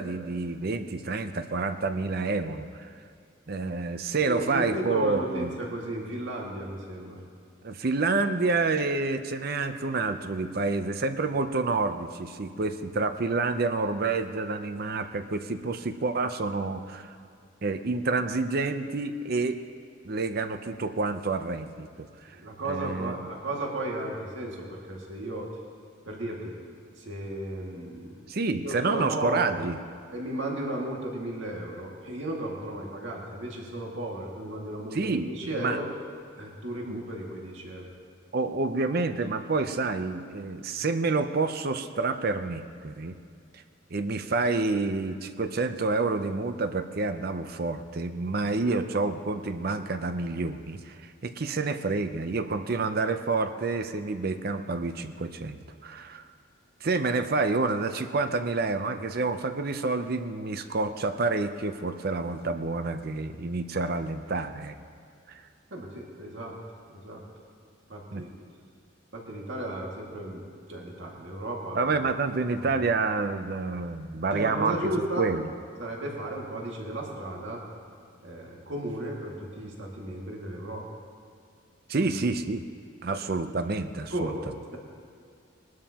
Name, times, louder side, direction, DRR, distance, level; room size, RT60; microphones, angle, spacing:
voice 1, 0.0-2.9 3.5-5.5 7.6-17.1 17.6-19.6 20.0-22.4 22.6-23.2 28.3-29.8 34.9-35.3 35.6-35.8 36.8-37.0 38.3-43.1 43.9-56.2 56.8-64.8 65.3-65.4 68.1-68.2 71.7-74.8 75.2-75.5 81.9-82.6 83.0-84.3, right 3 dB, 50° right, 9 dB, 0.6 m, -28 dB
voice 2, 4.3-7.2 22.2-25.5 26.1-26.6 27.0-28.2 28.5-29.6 30.1-35.9 36.4-37.9 65.7-66.5 66.9-67.2 67.9-68.3 69.1-71.9 72.6-72.9 74.3-75.3 75.8-77.6 78.2-80.9 82.0-82.1 83.1-83.2 84.1-84.4, right 1 dB, 70° right, -2 dB, 2.1 m, -35 dB
20.5 x 12.5 x 2.9 m, 2.4 s
head